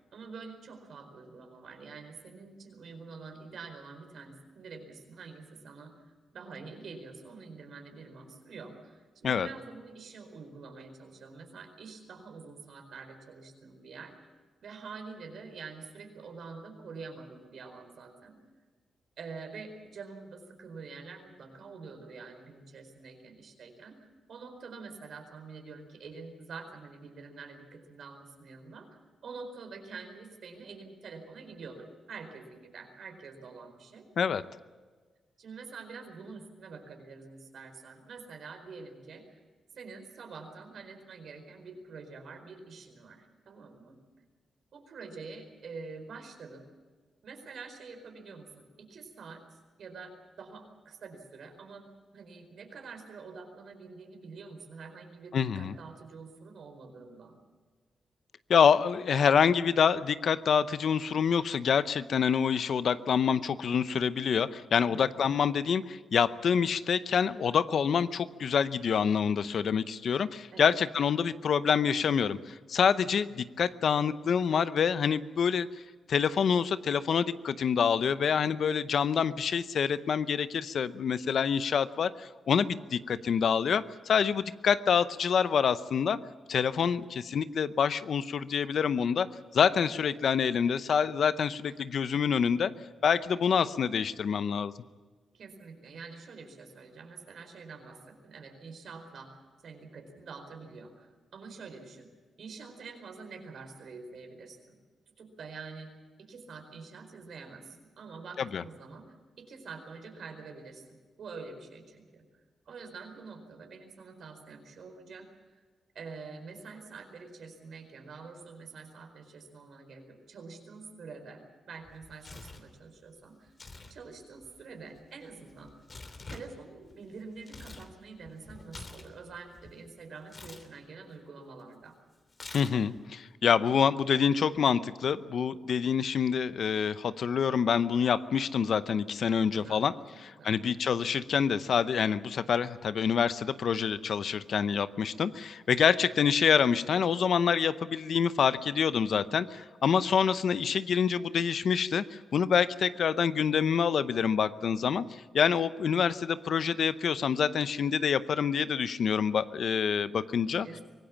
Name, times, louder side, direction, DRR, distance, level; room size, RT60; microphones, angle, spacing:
voice 1, 0.1-14.1 14.6-18.3 19.2-34.1 35.4-39.4 39.7-44.0 44.7-46.6 47.2-50.1 50.4-57.4 64.8-65.1 70.5-70.8 91.7-92.8 95.3-102.1 102.4-104.8 105.2-105.9 106.2-112.2 112.7-115.6 115.9-123.6 123.9-125.7 126.3-132.0 139.3-139.9 140.1-140.6 160.6-160.8, right 4 dB, 65° right, 5 dB, 4.6 m, -47 dB
voice 2, 55.3-55.7 58.5-75.7 76.1-86.2 86.5-89.3 89.5-92.7 93.0-94.7 108.5-108.6 132.5-139.9 140.4-155.0 155.3-160.7, left 7 dB, 65° left, 14 dB, 0.7 m, -26 dB
Tearing, 121.8-122.7 123.5-123.9 124.2-127.9 128.2-129.7 130.3-130.7 132.3-133.0, left 3 dB, 40° left, 3.0 m, -47 dB
24.5 x 18.0 x 7.3 m, 1.4 s
cardioid pair, 95°, 0 cm